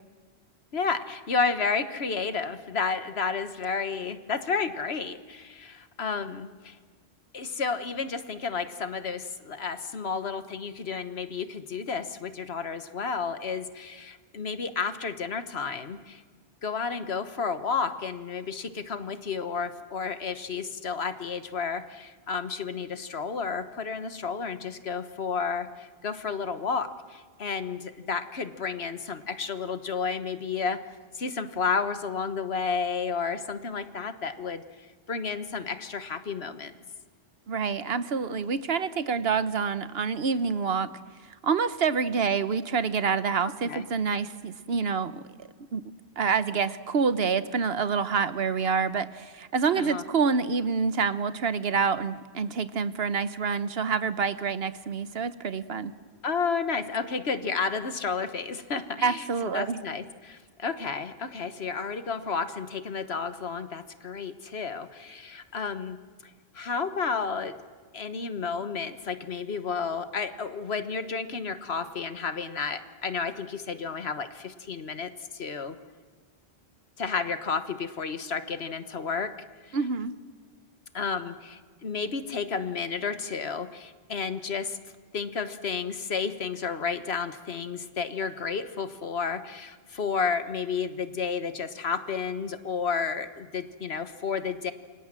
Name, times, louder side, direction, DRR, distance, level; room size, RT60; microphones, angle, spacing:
voice 1, 0.7-6.8 7.3-16.2 16.6-30.8 31.1-36.7 43.4-43.8 49.8-50.0 56.2-59.2 59.5-66.0 66.5-67.6 67.9-75.8 77.0-79.3 79.6-79.8 80.9-84.8 85.1-94.7, left 5 dB, 70° left, 10 dB, 1.5 m, -31 dB
voice 2, 37.5-40.9 41.4-45.2 45.7-45.8 46.2-55.9 59.0-59.8 79.7-80.1, right 5 dB, 70° right, 13 dB, 1.2 m, -27 dB
28.5 x 24.5 x 7.6 m, 1.5 s
omnidirectional pair, 1.1 m